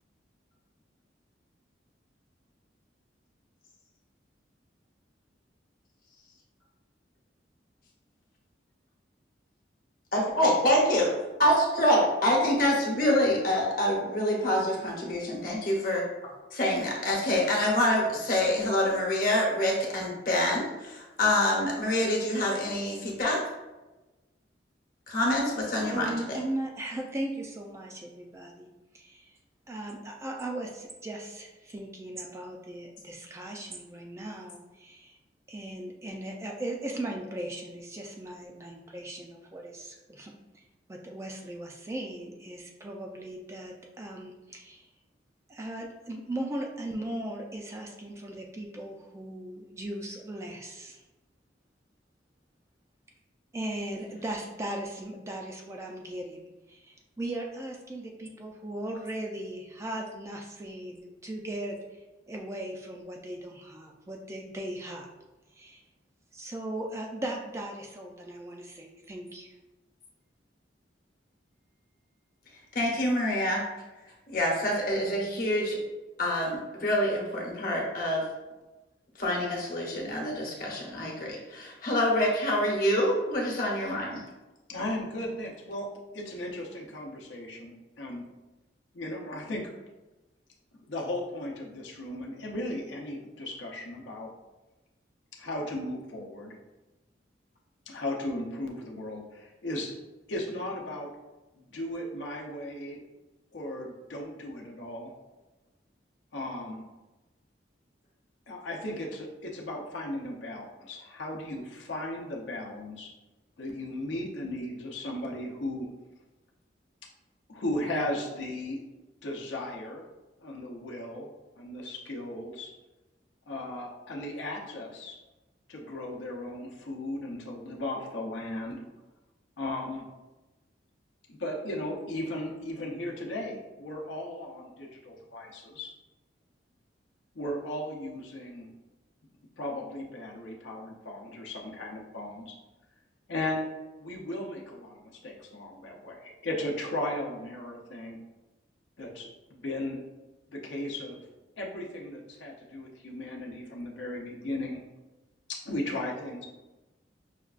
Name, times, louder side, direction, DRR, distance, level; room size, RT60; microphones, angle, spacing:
voice 1, 10.1-11.1 11.4-16.0 16.5-23.4 25.1-26.1 72.7-73.6 74.3-75.8 76.2-78.2 79.2-84.2, left 1 dB, 50° left, -2 dB, 0.9 m, -26 dB
voice 2, 25.9-29.3 29.7-35.2 35.5-40.6 40.9-44.9 45.5-51.0 53.5-65.1 65.5-65.8 66.3-69.5, right 1 dB, 15° right, 0 dB, 0.3 m, -38 dB
voice 3, 84.7-88.2 88.9-89.7 90.9-94.3 95.3-96.6 97.9-100.0 100.3-101.1 101.6-103.0 103.5-105.1 106.3-106.8 108.5-113.1 113.6-115.9 117.5-118.8 119.2-120.0 120.4-121.3 121.6-122.7 123.5-125.2 125.7-128.8 129.6-130.1 131.3-135.9 137.3-138.7 139.6-142.6 143.3-143.7 144.0-148.2 149.0-150.0 150.5-151.2 151.6-154.8 155.5-156.4, left 1 dB, 80° left, -1 dB, 0.6 m, -36 dB
5.6 x 2.3 x 2.4 m, 1.1 s
head